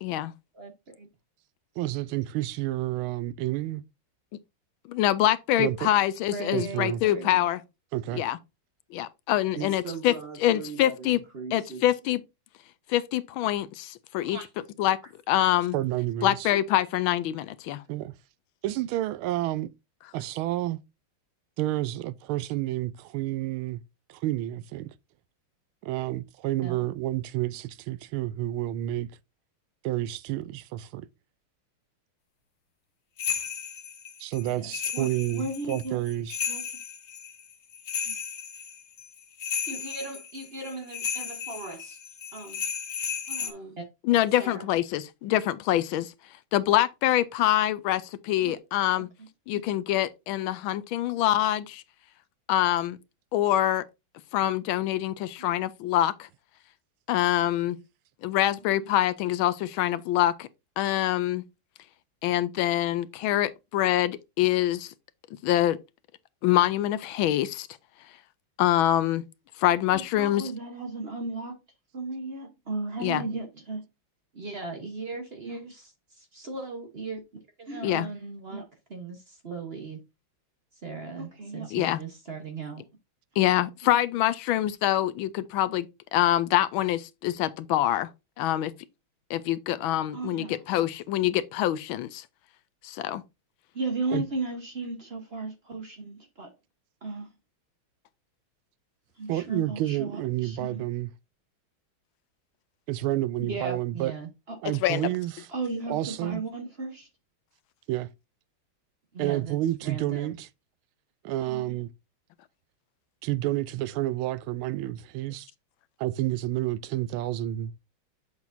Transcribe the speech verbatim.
Yeah. Was it increase your um, aiming? No, BlackBerry no, Pies is, is breakthrough power. Okay. Yeah. Yeah. Oh, and, and it's fifty, it's fifty, it's fifty, fifty points for each black um for BlackBerry Pi for ninety minutes. Yeah. Yeah. Isn't there? Um, I saw there's a person named Queen Queenie, I think. Um, play number yeah. one two eight six two two, who will make berry stews for free. So that's twenty blackberries. You get them. You get them in the in the forest. Um, um, no, different places. Different places. The BlackBerry Pi recipe, um, you can get in the hunting lodge, um, or from donating to Shrine of Luck. Um, Raspberry Pi, I think, is also Shrine of Luck. Um, and then carrot bread is the Monument of Haste. Um, fried mushrooms. That hasn't unlocked for me yet, or hasn't yeah. yet to... Yeah, you're you're slow. You're you're gonna yeah. unlock things slowly, Sarah. Okay, since yeah. you're just starting out. Yeah, fried mushrooms though, you could probably um, that one is is at the bar. Um, if if you go um okay. when you get potion when you get potions, so. Yeah, the only thing I've seen so far is potions, but. Uh, well, sure you're given when you buy them. It's random when you yeah, buy one, but yeah. oh, it's I random. Believe oh, you have also, to buy one first? Yeah. And yeah, I believe to random. donate um to donate to the Shrine of Luck or Monument of Haste, I think it's a minimum of ten thousand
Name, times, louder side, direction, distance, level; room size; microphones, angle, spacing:
voice 1, 0.0-0.3 4.9-7.6 8.1-8.4 8.9-10.1 10.4-11.2 11.5-12.2 12.9-14.4 14.8-15.0 15.3-15.7 16.2-17.8 44.0-46.1 46.5-49.1 49.5-51.8 52.5-53.0 53.3-53.8 54.3-56.3 57.1-57.8 58.2-60.5 60.8-61.4 62.2-64.9 65.4-65.8 66.4-67.7 68.6-69.2 69.6-70.5 73.0-73.2 77.8-78.1 81.7-82.0 83.4-85.9 86.1-88.1 88.4-88.7 89.3-92.2 92.8-93.2 104.8-105.1, left 13 dB, 75° left, 1.3 m, -25 dB
voice 2, 0.5-1.1 6.3-7.4 9.6-11.9 14.2-14.5 26.6-26.9 34.6-36.0 36.5-36.6 38.0-38.2 39.7-42.0 42.3-42.7 43.3-43.8 44.4-44.7 48.4-48.5 49.0-49.3 55.4-55.5 58.6-58.9 69.9-71.6 71.9-73.8 74.3-75.9 76.2-77.2 77.6-78.6 78.9-80.0 80.8-82.8 83.8-83.9 90.1-90.6 93.7-96.5 97.0-97.3 99.2-100.8 103.4-104.6 105.5-107.1 109.1-110.4 111.4-111.7, right 3 dB, 40° right, 0.9 m, -36 dB
voice 3, 1.8-3.8 5.6-5.9 6.5-7.0 7.9-8.2 15.7-16.5 17.9-18.1 18.6-19.7 20.1-20.8 21.6-23.8 24.1-24.9 25.8-29.1 29.8-31.1 34.2-36.4 94.1-94.3 99.3-101.1 102.9-104.1 104.6-105.5 105.9-106.4 107.9-108.1 109.2-110.5 111.2-111.9 113.2-115.5 116.0-117.9, right 15 dB, 80° right, 1.4 m, -30 dB
sound 1, 33.2-43.5, left 7 dB, 55° left, 0.7 m, -34 dB
7.2 x 6.1 x 2.6 m
omnidirectional pair, 2.3 m